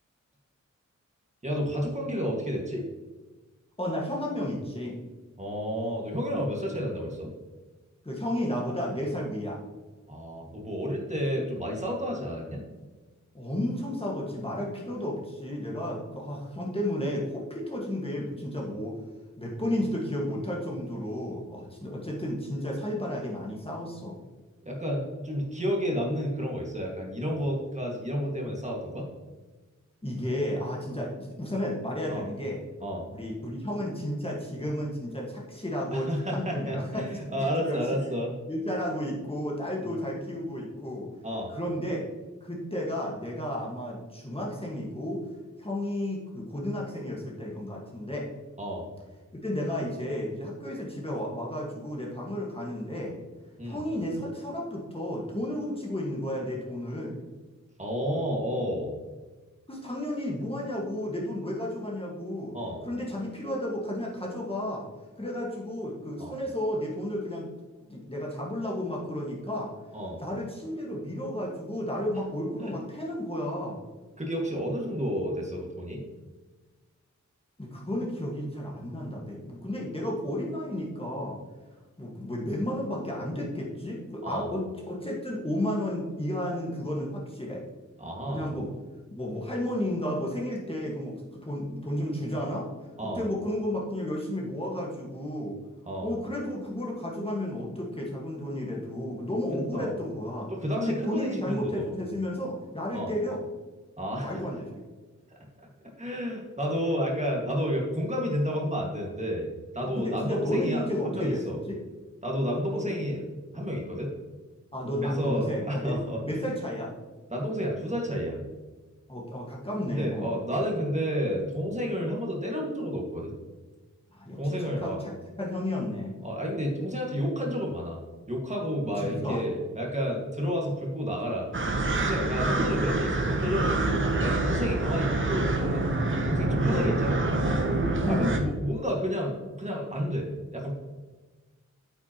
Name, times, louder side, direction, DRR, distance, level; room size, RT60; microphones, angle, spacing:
voice 1, 1.4-2.8 5.4-7.3 10.1-12.6 24.7-29.1 32.1-32.3 32.8-33.1 35.9-38.3 39.8-40.0 41.2-41.5 48.6-48.8 53.6-53.8 57.8-58.9 62.5-62.8 66.2-66.4 69.9-70.2 72.6-72.7 74.2-76.0 84.2-84.5 88.0-88.5 93.0-93.2 95.9-96.1 99.5-99.9 100.5-101.9 102.9-103.1 104.0-104.4 106.0-109.5 109.7-111.6 112.2-113.2 113.5-114.1 115.0-116.2 117.3-118.4 119.9-123.3 124.4-125.0 126.2-128.0 128.3-131.5 131.9-133.7 134.2-135.9 136.2-137.2 138.1-140.7, equal, 25° right, -2 dB, 1.9 m, -30 dB
voice 2, 3.8-5.0 8.0-9.6 13.3-19.0 19.4-24.2 30.0-32.6 33.1-37.2 37.6-38.1 38.5-41.1 41.5-42.0 42.4-45.2 45.6-48.3 49.3-53.2 53.6-57.2 59.7-62.6 62.8-64.9 65.2-67.5 67.9-69.7 70.2-73.8 77.6-81.4 82.0-87.6 88.3-88.7 89.1-92.7 93.0-95.6 96.0-100.5 100.8-103.4 104.1-104.8 109.8-111.8 112.7-112.9 114.7-115.9 116.2-116.9 119.1-120.4 124.1-126.1 129.0-129.4 136.6-136.9 138.0-138.3, left 1 dB, 20° left, -3 dB, 1.7 m, -32 dB
sound 1, 131.5-138.4, right 2 dB, 40° right, 1.1 m, -26 dB
8.9 x 8.1 x 3.0 m, 1.3 s
wide cardioid pair, 80°, 31 cm